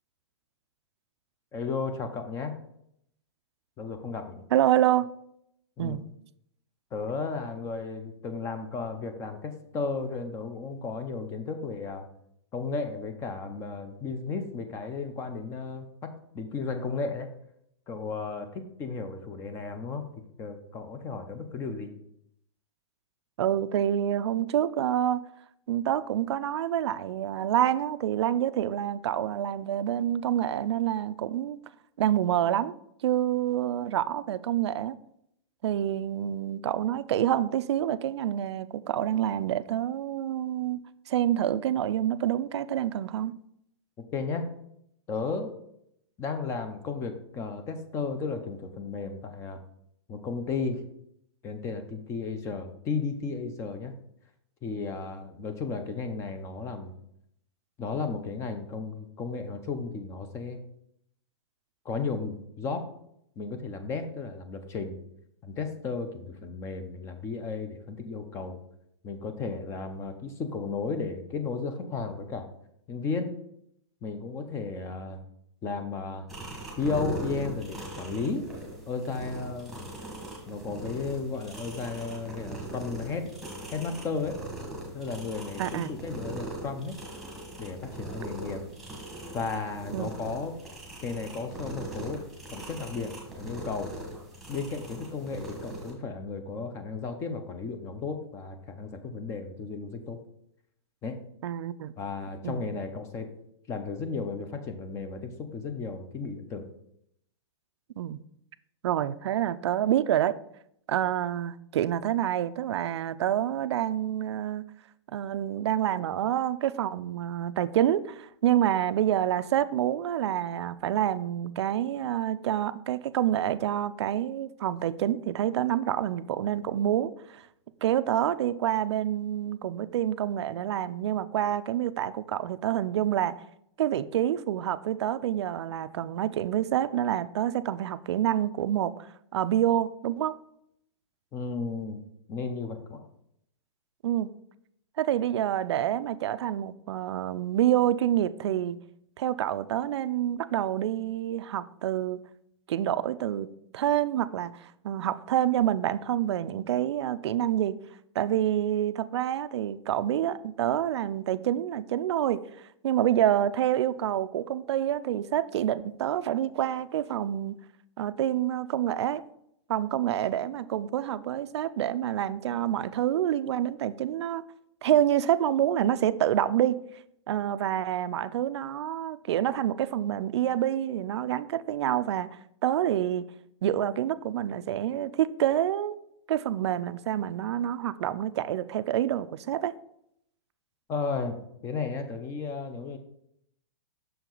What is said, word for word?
Hello, chào cậu nhé. Lâu rồi không gặp nhỉ? Hello, hello. Ừ. Ừ. Tớ là người từng làm cờ- việc làm tester, cho nên tớ cũng có nhiều kiến thức về à, công nghệ với cả à, business, với cái liên quan đến à, phát đến kinh doanh công nghệ đấy. Cậu à, thích tìm hiểu về chủ đề này lắm đúng không? Thì ờ, cậu có thể hỏi tớ bất cứ điều gì. Ừ thì hôm trước ờ, tớ cũng có nói với lại ờ, Lan á, thì Lan giới thiệu là cậu là làm về bên công nghệ nên là cũng đang mù mờ lắm, chưa rõ về công nghệ. Thì cậu nói kỹ hơn một tí xíu về cái ngành nghề của cậu đang làm để tớ xem thử cái nội dung nó có đúng cái tớ đang cần không. Ok nhé. Tớ đang làm công việc ờ, tester, tức là kiểm thử phần mềm tại ờ, một công ty tên tên là tê tê Asia, tê đê tê Asia nhé. Thì ờ, nói chung là cái ngành này nó là nó là một cái ngành công công nghệ nói chung, thì nó sẽ có nhiều job. Mình có thể làm dev, tức là làm lập trình, làm tester kiểm thử phần mềm, mình làm bê a để phân tích yêu cầu, mình có thể làm ờ, kỹ sư cầu nối để kết nối giữa khách hàng với cả nhân viên, mình cũng có thể ờ, làm uh, pê ô, pê em là để quản lý Agile. ờ, nó có cái gọi là Agile hay là Scrum Head Headmaster ấy, tức là người này À sẽ à. phụ trách về Scrum ấy để phát triển nghề nghiệp. Và nó Ừ. có nghề này có một số phẩm chất đặc biệt và nhu cầu. Bên cạnh kiến thức công nghệ thì cậu cũng phải là người có khả năng giao tiếp và quản lý đội nhóm tốt, và khả năng giải quyết vấn đề và tư duy logic tốt đấy. À. Và Ừ. trong nghề này cậu sẽ làm được rất nhiều về việc phát triển phần mềm và tiếp xúc với rất nhiều thiết bị điện tử. Ừ. Rồi, thế là tớ biết rồi đấy. Ờ, chuyện là thế này, tức là tớ đang ờ, ờ, đang làm ở cái phòng ờ, tài chính, nhưng mà bây giờ là sếp muốn á là phải làm cái ờ, cho cái cái công nghệ cho cái phòng tài chính, thì thấy tớ nắm rõ về nghiệp vụ nên cũng muốn kéo tớ đi qua bên cùng với team công nghệ để làm. Nhưng mà qua cái miêu tả của cậu thì tớ hình dung là cái vị trí phù hợp với tớ bây giờ là cần nói chuyện với sếp, đó là tớ sẽ cần phải học kỹ năng của một uh, bê ô, đúng không? Ừm, nên như vậy cậu ạ. Ừ. Thế thì bây giờ để mà trở thành một ờ, bê ô chuyên nghiệp thì theo cậu tớ nên bắt đầu đi học từ, chuyển đổi từ thêm, hoặc là ờ, học thêm cho mình bản thân về những cái ờ, kỹ năng gì? Tại vì thật ra á, thì cậu biết á, tớ làm tài chính là chính thôi, nhưng mà bây giờ theo yêu cầu của công ty á, thì sếp chỉ định tớ phải đi qua cái phòng ờ, team ờ, công nghệ ấy, phòng công nghệ để mà cùng phối hợp với sếp để mà làm cho mọi thứ liên quan đến tài chính nó theo như sếp mong muốn, là nó sẽ tự động đi. Ờ, và mọi thứ nó kiểu nó thành một cái phần mềm e rờ pê thì nó gắn kết với nhau, và tớ thì dựa vào kiến thức của mình là sẽ thiết kế cái phần mềm làm sao mà nó nó hoạt động, nó chạy được theo cái ý đồ của sếp ấy. Ờ, thế này nhá, tớ nghĩ ờ, nếu như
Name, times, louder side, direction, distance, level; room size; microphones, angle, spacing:
voice 1, 1.5-2.5 3.8-4.4 5.8-6.0 6.9-12.1 12.5-16.1 16.3-17.3 17.9-20.1 20.4-21.9 44.1-44.5 45.1-45.5 46.2-49.6 50.1-50.8 51.4-54.0 54.6-57.0 57.8-60.6 61.8-62.8 63.4-65.0 65.4-68.6 69.0-72.4 72.9-73.3 74.0-75.2 75.6-76.3 76.8-78.5 78.9-79.8 80.5-83.4 83.7-84.4 84.9-87.0 87.6-88.6 89.3-90.6 91.0-92.2 92.5-93.9 94.5-100.2 101.0-101.2 102.0-103.3 103.7-106.7 141.3-142.0 142.3-143.0 190.9-193.0, left 4 dB, 20° left, 0.6 m, -34 dB
voice 2, 4.5-5.1 5.8-6.0 23.4-25.2 25.7-31.6 32.0-32.7 33.0-35.0 35.6-40.8 41.1-43.3 85.6-85.9 89.9-90.1 101.4-101.9 102.4-102.6 108.0-108.2 108.8-110.4 110.9-114.6 115.1-127.4 127.8-133.4 133.8-139.1 139.3-140.3 144.0-144.3 145.0-148.8 149.2-152.2 152.7-154.5 154.8-157.8 158.2-162.4 162.8-167.6 168.0-169.2 169.7-174.4 174.8-176.8 177.3-182.3 182.6-183.2 183.6-186.0 186.3-189.7, right 11 dB, 70° right, 0.4 m, -27 dB
sound 1, 76.3-95.9, right 2 dB, ahead, 1.4 m, -40 dB
6.4 x 4.5 x 3.9 m
hypercardioid pair, 150°, 15 cm